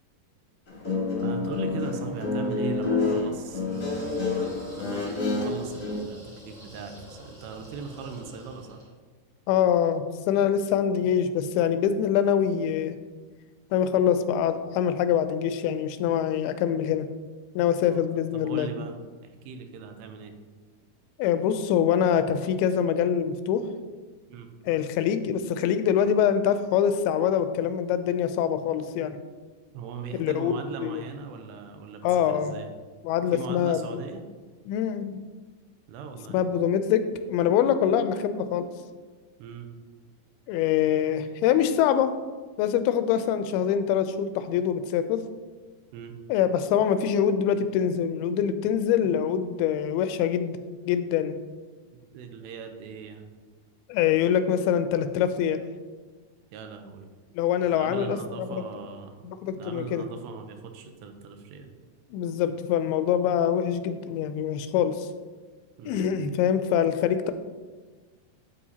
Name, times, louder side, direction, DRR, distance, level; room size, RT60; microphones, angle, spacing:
Guitar, 0.7-6.0, left 3 dB, 35° left, 1.5 m, -28 dB
voice 1, 1.2-4.2 4.7-8.8 17.8-18.0 18.3-20.3 24.3-24.5 29.7-32.7 33.3-34.2 35.9-36.4 39.4-39.7 45.9-46.2 52.1-53.3 56.5-57.1 57.7-59.2 59.6-61.7 65.8-66.1, right 6 dB, 85° right, 6 dB, 2.9 m, -39 dB
sound 1, 3.6-8.9, equal, 30° right, 2.9 m, -47 dB
voice 2, 9.5-13.0 13.7-17.1 17.6-18.7 21.2-23.7 24.7-29.2 30.2-30.5 30.8-31.0 32.0-32.5 33.0-33.8 34.7-35.2 36.3-38.7 40.5-42.1 42.6-45.2 46.3-51.4 53.9-55.6 57.4-58.6 59.2-60.1 62.1-65.1 65.9-67.3, left 9 dB, 85° left, 10 dB, 2.3 m, -24 dB
9.5 x 8.3 x 2.8 m, 1.4 s
omnidirectional pair, 4.8 m